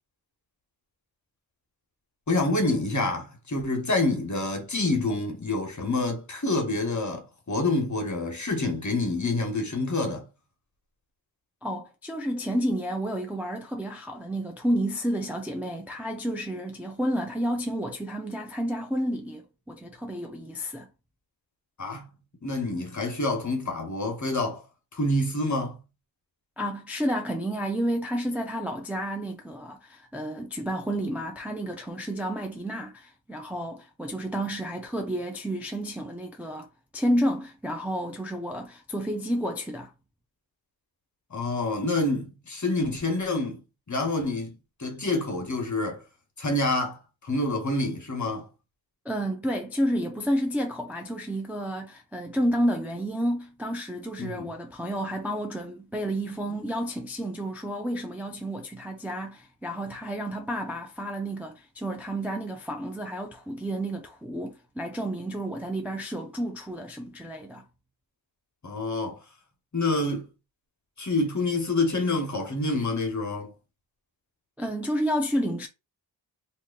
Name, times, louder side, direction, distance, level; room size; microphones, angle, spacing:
voice 1, 2.3-10.2 21.8-22.1 22.4-24.6 24.9-25.8 41.3-43.6 43.9-46.0 46.4-48.5 54.2-54.5 68.6-69.2 69.7-70.3 71.0-73.5, left 2 dB, 40° left, 1.1 m, -27 dB
voice 2, 11.6-20.9 26.6-36.7 36.9-39.9 49.1-67.6 74.6-75.7, equal, 5° right, 0.4 m, -30 dB
2.9 x 2.5 x 3.7 m
wide cardioid pair, 95°, 46 cm